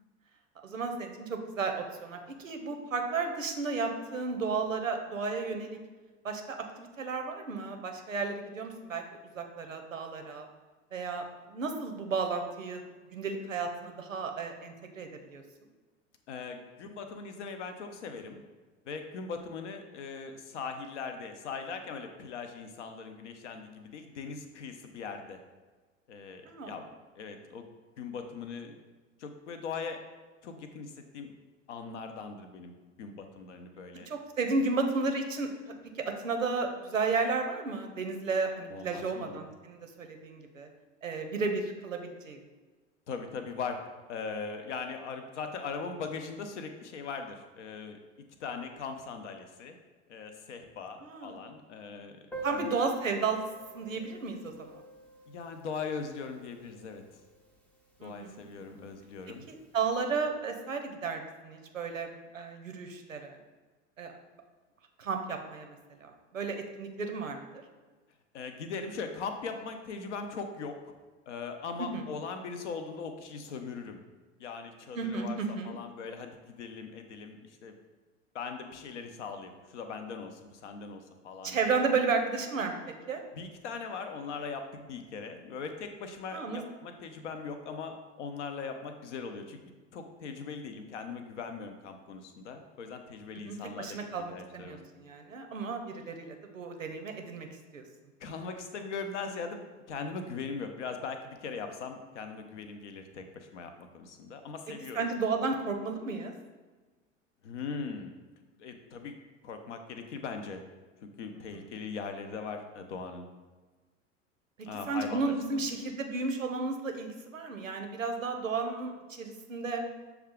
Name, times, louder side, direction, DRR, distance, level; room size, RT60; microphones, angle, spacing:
voice 1, 0.6-5.8 6.2-9.0 9.3-10.5 10.9-12.8 13.1-15.4 26.5-26.8 34.1-35.5 36.0-40.7 41.0-42.4 51.0-51.4 52.4-53.4 53.7-54.8 58.0-58.4 58.8-58.9 59.5-63.4 64.0-64.1 65.0-65.8 66.0-67.6 71.8-72.0 74.9-75.8 81.4-82.8 83.1-83.2 86.3-86.6 93.4-97.5 97.7-97.8 104.9-106.3 111.5-111.7 114.9-119.9, right 4 dB, 90° right, 4 dB, 0.6 m, -33 dB
voice 2, 16.3-18.4 18.9-25.4 26.1-26.9 27.1-27.7 28.0-28.7 29.2-30.0 30.4-31.3 31.7-32.7 33.0-34.1 38.7-39.5 43.1-43.8 44.1-48.0 48.4-49.8 50.1-52.1 52.5-52.7 55.3-57.2 58.0-59.5 68.3-70.9 71.3-74.0 74.4-75.4 75.6-77.8 78.3-81.8 83.3-94.8 98.2-99.6 99.9-105.1 107.4-108.1 108.6-109.1 109.4-110.6 111.0-113.3 114.6-115.6, left 5 dB, 65° left, 6 dB, 0.6 m, -40 dB
Piano, 52.3-57.7 57.9-58.0 58.2-58.4 58.7-58.8 59.6-59.8, left 1 dB, 5° left, 0.4 m, -46 dB
6.2 x 2.3 x 3.6 m, 1.3 s
figure-of-eight pair, 80°, 38 cm